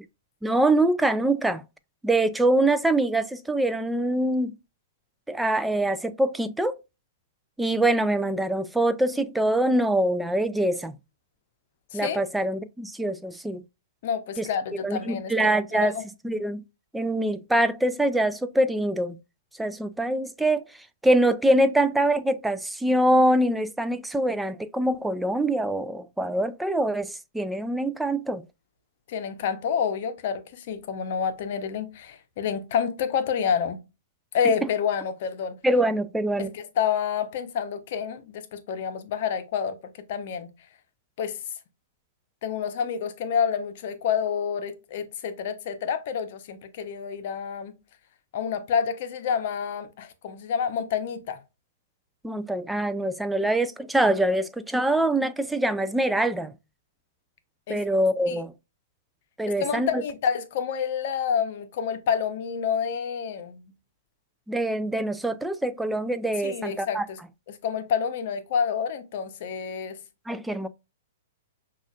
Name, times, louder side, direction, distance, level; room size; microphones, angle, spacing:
voice 1, 0.4-1.6 2.0-4.6 5.3-6.8 7.6-10.9 11.9-13.6 14.4-14.5 14.8-15.9 16.2-16.6 16.9-19.2 19.6-20.6 21.0-28.4 34.6-34.7 35.6-36.5 52.2-56.5 57.7-58.5 59.4-60.0 64.5-67.0 70.3-70.7, right 1 dB, 5° right, 0.4 m, -24 dB
voice 2, 11.9-12.2 14.0-15.3 15.7-16.0 29.1-33.8 34.3-35.6 36.4-39.8 40.1-40.5 41.2-41.4 42.4-47.7 48.3-51.4 57.7-57.9 58.3-58.4 59.6-63.6 66.4-67.2 67.5-70.0, left 7 dB, 55° left, 0.7 m, -28 dB
6.2 x 2.4 x 2.3 m
hypercardioid pair, 115°, 0 cm